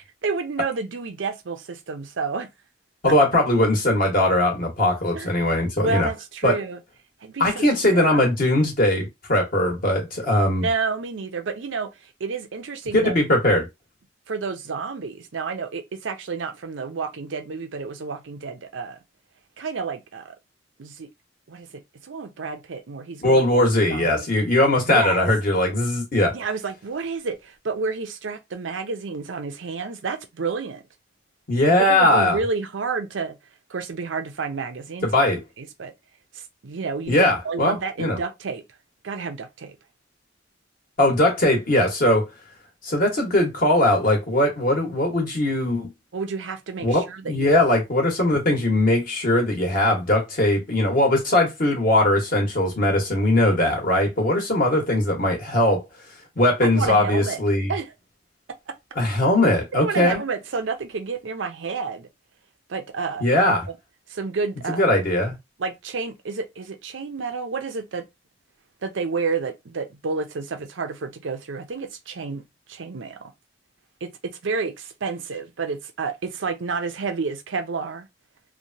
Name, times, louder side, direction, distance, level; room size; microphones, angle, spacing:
voice 1, 0.2-2.5 3.0-3.1 5.1-5.3 5.8-6.8 7.2-7.6 7.9-8.2 10.6-13.2 14.3-19.0 19.6-20.4 20.8-21.1 21.5-23.4 23.8-24.3 24.9-25.2 26.3-30.8 31.9-33.4 33.7-35.3 35.6-35.9 36.3-38.6 39.0-39.8 46.1-47.6 56.6-57.4 57.7-57.9 59.8-62.1 62.7-63.3 64.1-64.9 65.6-68.1 68.8-72.4 72.7-73.3 74.0-78.1, right 4 dB, 90° right, 0.6 m, -30 dB
voice 2, 3.0-6.1 6.4-6.6 7.4-10.7 12.9-13.7 23.2-26.3 31.5-32.4 35.0-35.4 37.1-38.2 41.0-42.2 42.8-45.9 46.8-55.8 56.4-57.7 59.0-60.2 63.2-63.7 64.7-65.4, left 1 dB, 50° left, 1.3 m, -20 dB
3.2 x 2.2 x 2.7 m
head